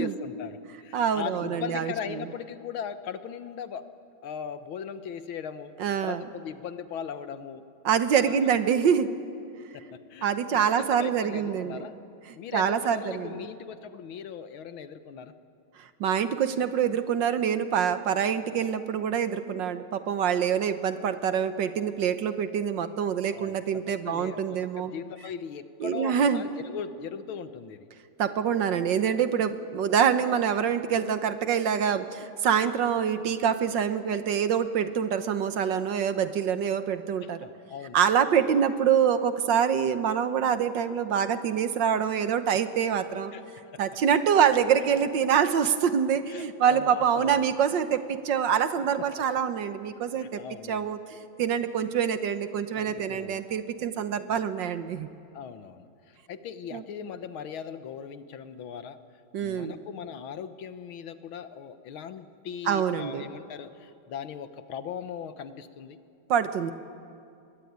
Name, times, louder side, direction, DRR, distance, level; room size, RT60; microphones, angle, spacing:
voice 1, 0.0-3.9 4.2-5.7 6.0-7.6 8.1-8.6 9.7-10.3 10.5-12.0 12.3-15.3 23.3-27.9 37.2-38.0 43.3-43.4 43.7-43.8 46.3-47.4 50.2-50.9 51.3-51.4 52.8-53.4 55.3-59.0 59.4-66.0, left 7 dB, 75° left, 11 dB, 1.8 m, -39 dB
voice 2, 0.9-1.9 5.8-6.2 7.8-9.2 10.2-11.8 12.5-13.3 15.8-24.9 25.8-26.4 28.2-37.4 37.9-43.3 43.8-50.4 50.7-55.1 56.7-56.8 59.3-59.7 62.7-63.2 66.3-66.7, right 8 dB, 65° right, 11 dB, 1.6 m, -25 dB
25.5 x 21.0 x 9.5 m, 2.6 s
omnidirectional pair, 2.3 m